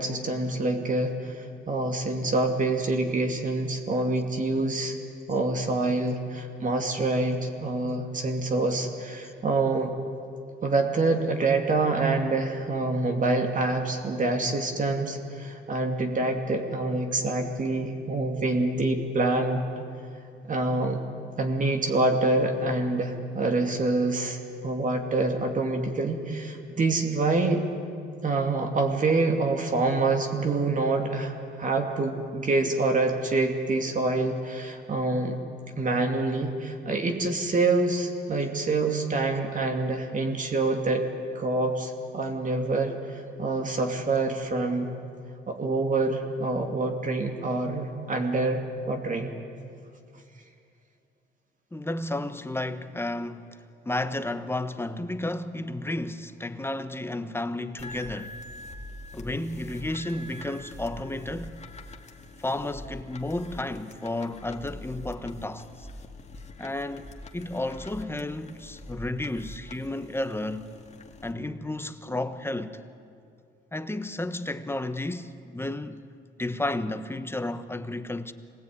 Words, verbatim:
systems like uh, uh, sensor-based irrigations, or which use uh, soil moisture uh, sensors, uh, weather data, and uh, mobile apps. Their systems uh, detect uh, exactly when the plant uh, needs water and uh, resource water automatically. This is why uh, a way of farmers do not have to guess or uh, check the soil um, manually. Uh, it just saves uh, it saves time and ensure that crops are never uh, suffer from uh, over uh, watering or under watering. That sounds like a major advancement because it brings technology and family together. When irrigation becomes automated, farmers get more time for other important tasks. And it also helps reduce human error and improves crop health. I think such technologies will define the future of agriculture.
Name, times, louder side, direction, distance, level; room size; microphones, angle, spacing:
voice 1, 0.0-4.9 5.3-9.9 10.6-19.6 20.4-21.0 21.4-27.6 28.2-35.4 35.8-41.1 41.3-44.9 45.5-49.3, right 2 dB, 40° right, 2.7 m, -26 dB
voice 2, 51.7-53.6 53.8-58.4 59.1-61.6 62.4-65.9 66.6-70.7 71.2-72.8 73.7-76.0 76.4-78.3, left 1 dB, 10° left, 1.3 m, -32 dB
sound 1, 57.8-71.3, left 1 dB, 35° left, 2.4 m, -44 dB
25.0 x 20.0 x 9.7 m
cardioid pair, 90°, 20 cm